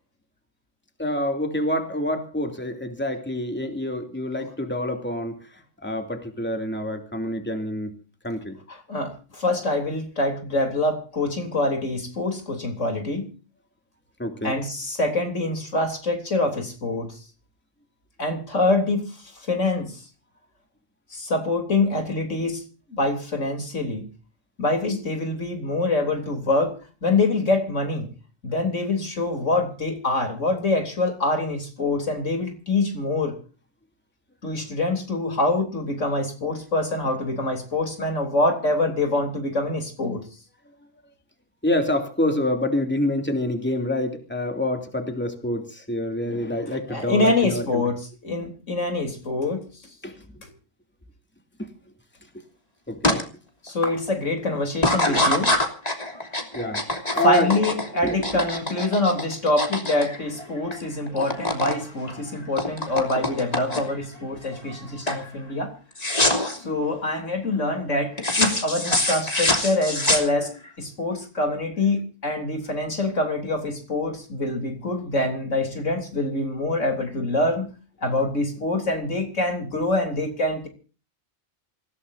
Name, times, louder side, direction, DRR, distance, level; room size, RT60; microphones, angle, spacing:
voice 1, 1.0-7.9 8.2-8.6 14.2-14.6 41.6-47.8 50.0-50.2 51.6-51.7 52.3-52.4 52.9-53.3 55.1-55.2 56.5-56.8 57.1-57.6 58.0-58.4, left 1 dB, 10° left, 5 dB, 3.0 m, -27 dB
voice 2, 8.7-13.3 14.4-17.2 18.2-20.0 21.1-22.6 22.9-24.1 24.6-26.7 27.0-28.1 28.4-33.4 34.4-40.2 46.9-49.7 53.6-55.5 57.2-65.7 66.5-77.7 78.0-80.7, left 2 dB, 70° left, 5 dB, 4.0 m, -25 dB
sound 1, 53.0-53.2 53.7-54.1 54.7-60.8 61.1-61.8 62.1-64.0 64.5-64.8 65.1-65.3 66.0-66.6 68.2-70.7, left 1 dB, 30° left, 3.1 m, -24 dB
27.5 x 16.5 x 2.7 m, 0.37 s
omnidirectional pair, 1.3 m